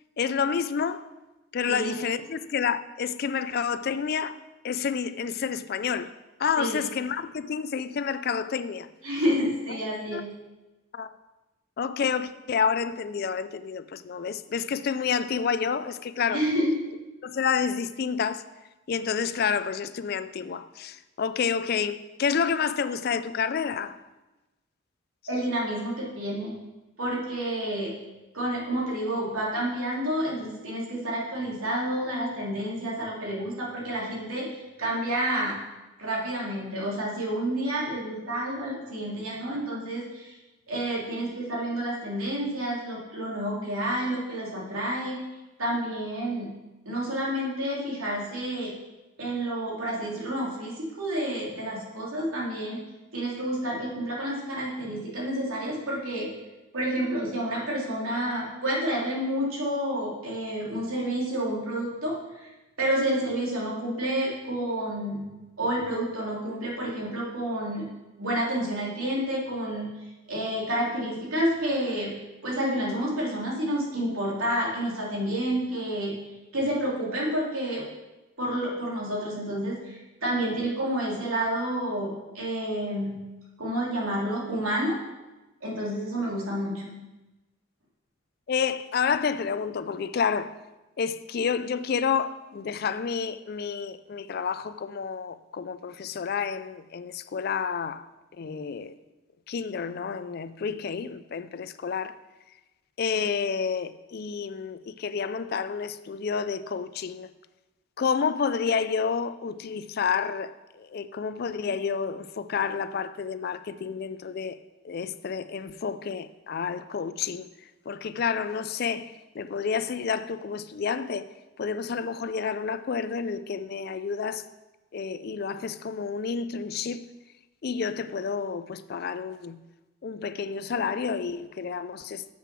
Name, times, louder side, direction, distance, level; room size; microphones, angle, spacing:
voice 1, 0.2-1.1 1.5-4.4 4.6-6.1 6.4-8.9 10.1-10.2 10.9-11.1 11.8-16.5 17.2-18.5 18.9-24.0 88.5-90.5 91.0-98.1 98.4-98.9 99.5-102.2 103.0-107.3 108.0-114.6 114.8-117.5 117.9-121.3 121.6-124.4 124.9-127.0 127.6-129.6 130.0-132.2, left 6 dB, 45° left, 0.3 m, -29 dB
voice 2, 9.0-10.3 16.3-16.8 25.3-26.5 27.0-27.9 28.3-35.5 36.0-40.4 40.7-45.2 45.6-46.5 46.8-48.7 49.2-52.8 53.1-56.3 56.7-62.5 62.8-65.2 65.6-67.9 68.2-69.9 70.3-72.1 72.4-76.1 76.5-77.8 78.4-83.2 83.6-85.0 85.6-87.0, right 1 dB, 85° right, 3.0 m, -29 dB
7.6 x 6.8 x 6.0 m
head